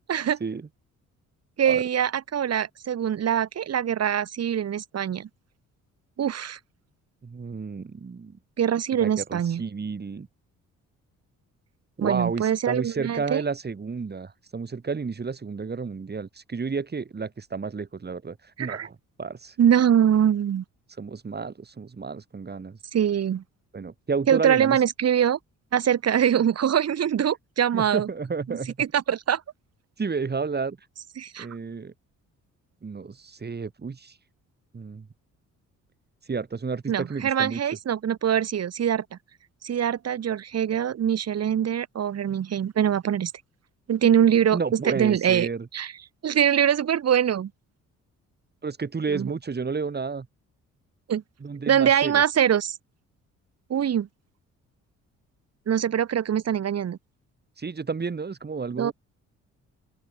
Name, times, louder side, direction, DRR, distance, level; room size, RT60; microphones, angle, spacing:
voice 1, 1.6-5.3 6.2-6.6 8.6-9.6 12.0-13.4 18.6-18.9 19.6-20.6 22.9-23.4 24.3-25.4 25.7-28.1 28.5-29.4 31.2-31.5 36.9-39.0 39.6-43.3 43.9-45.9 46.2-47.5 49.1-49.3 51.1-51.2 51.7-52.7 53.7-54.1 55.7-57.0 58.8-58.9, right 9 dB, 55° right, 2.6 m, -23 dB
voice 2, 7.2-8.4 9.0-10.3 12.0-19.5 21.0-22.8 23.7-24.8 27.7-28.8 30.0-30.8 31.4-31.9 32.8-34.1 34.7-35.1 36.3-37.6 44.5-45.7 48.6-50.3 51.4-52.2 57.6-58.9, right 5 dB, 35° right, 7.4 m, -31 dB
open air
cardioid pair, 90°, 30 cm